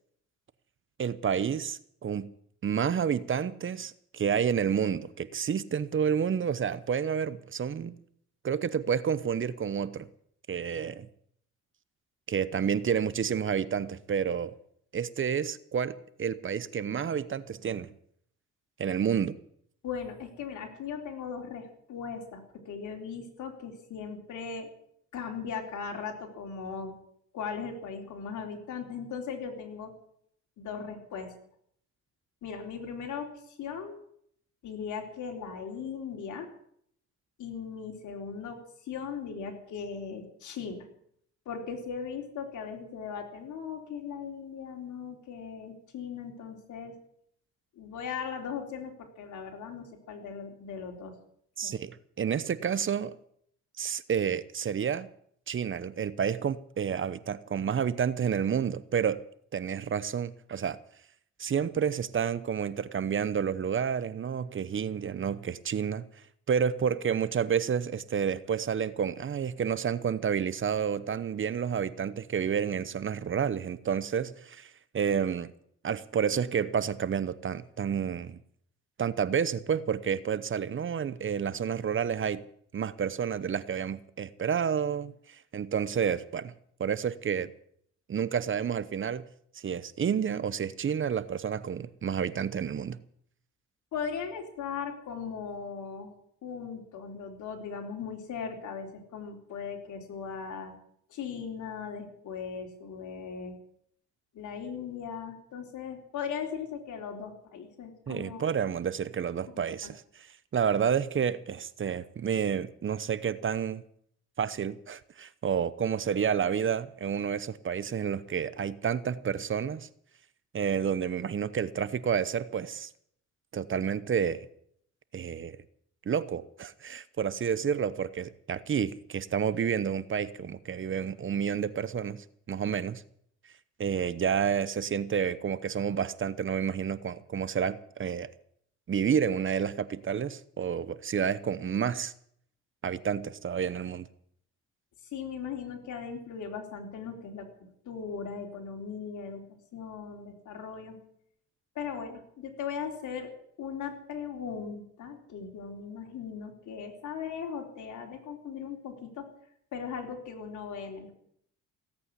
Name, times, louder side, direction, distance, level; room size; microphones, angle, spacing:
voice 1, 1.0-2.3 2.6-8.0 8.4-10.1 10.5-11.1 12.3-14.5 14.9-15.9 16.2-17.9 18.8-19.4 51.6-53.2 53.8-55.1 55.5-59.2 59.5-60.8 61.4-66.1 66.5-75.5 75.8-78.4 79.0-82.4 82.7-85.1 85.5-86.5 86.8-87.5 88.1-89.2 89.5-93.0 108.1-110.0 110.5-113.8 114.4-119.9 120.5-122.9 123.5-124.5 125.1-125.6 126.1-133.0 133.8-138.3 138.9-142.1 142.8-144.1, right 7 dB, 40° right, 0.9 m, -30 dB
voice 2, 19.8-24.7 25.1-26.9 27.3-29.9 30.6-31.3 32.4-34.0 34.6-36.5 37.4-40.9 41.5-46.9 47.8-51.1 51.6-51.8 93.9-96.1 96.4-100.7 101.1-103.6 104.3-108.4 109.5-109.9 145.1-147.5 147.9-149.5 149.7-151.0 151.8-153.3 153.6-159.3 159.7-161.1, left 6 dB, 75° left, 3.8 m, -38 dB
16.5 x 8.7 x 9.7 m
cardioid pair, 90°, 30 cm